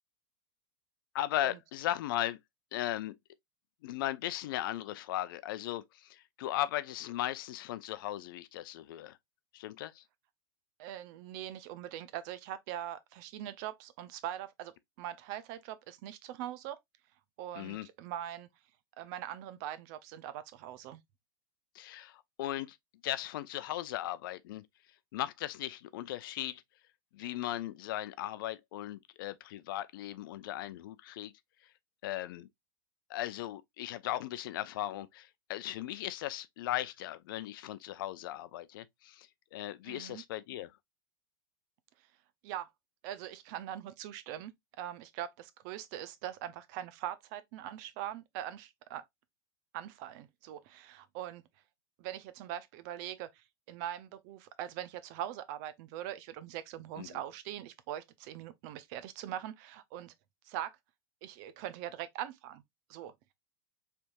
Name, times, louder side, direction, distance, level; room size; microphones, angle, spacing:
voice 1, 1.1-2.4 2.7-3.1 3.8-9.2 9.5-10.0 17.5-17.9 21.7-22.8 23.0-24.6 25.1-26.6 27.1-31.3 32.0-32.5 33.1-40.7 57.0-57.2, left 14 dB, 65° left, 0.5 m, -37 dB
voice 2, 10.8-16.8 17.4-18.5 19.0-21.0 39.9-40.2 42.4-42.7 43.0-44.5 44.8-49.0 49.7-51.4 52.0-60.1 60.5-60.8 61.2-62.6 62.9-63.1, right 11 dB, 50° right, 0.7 m, -42 dB
4.4 x 3.4 x 2.6 m
supercardioid pair, 140°, 12 cm